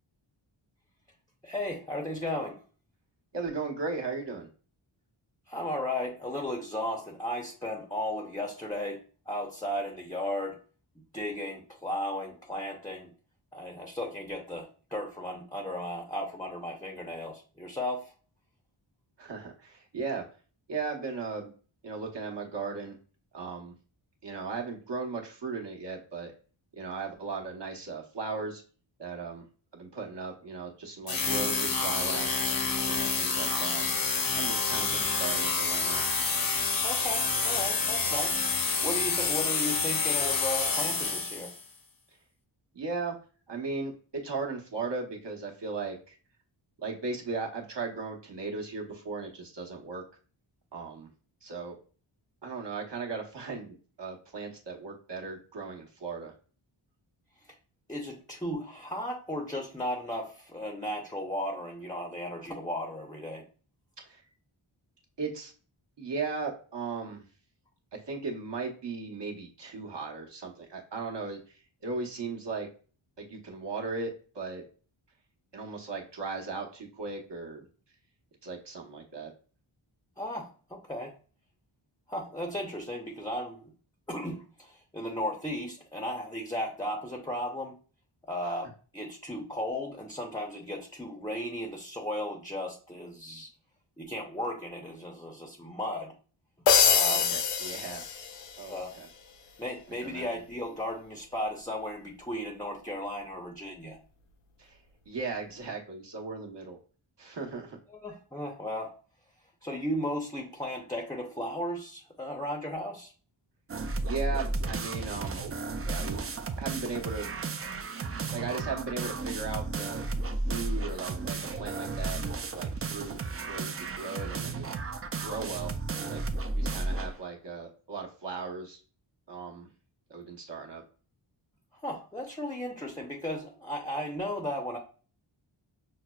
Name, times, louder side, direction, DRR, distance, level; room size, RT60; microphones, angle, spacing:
voice 1, 1.4-2.6 5.5-9.0 9.3-10.6 11.1-13.1 13.5-18.1 36.8-38.4 38.8-41.5 57.9-63.4 80.2-81.1 82.1-83.7 84.1-87.8 88.3-88.7 88.9-93.5 94.0-96.1 96.8-97.3 97.9-98.0 98.7-98.9 99.6-104.0 107.9-108.9 109.6-113.1 131.8-134.8, left 1 dB, 10° left, 2 dB, 0.6 m, -35 dB
voice 2, 3.3-4.5 19.2-20.2 20.7-21.5 21.8-23.0 23.3-23.7 24.2-26.3 26.7-28.6 29.0-29.4 29.7-32.5 32.8-33.8 34.4-36.0 42.7-43.2 43.5-46.2 46.8-50.0 50.7-51.1 51.4-51.8 52.4-56.3 64.0-64.2 65.2-65.5 66.0-67.2 68.1-72.7 73.2-74.6 75.5-77.7 78.4-79.3 97.1-98.0 98.6-99.1 100.0-100.4 104.6-104.8 105.1-106.8 107.2-107.8 114.0-115.4 115.8-116.3 116.6-117.3 118.3-122.2 122.5-123.2 123.5-124.7 125.2-125.7 126.1-126.2 126.5-128.8 129.3-129.7 130.1-130.8, right 4 dB, 55° right, 1 dB, 1.0 m, -37 dB
sound 1, 31.1-41.6, left 4 dB, 45° left, 0.7 m, -28 dB
sound 2, 96.7-98.7, left 6 dB, 90° left, 0.6 m, -25 dB
sound 3, 113.7-127.2, right 3 dB, 30° right, 0.4 m, -33 dB
5.8 x 2.0 x 2.2 m, 0.38 s
cardioid pair, 55°, 50 cm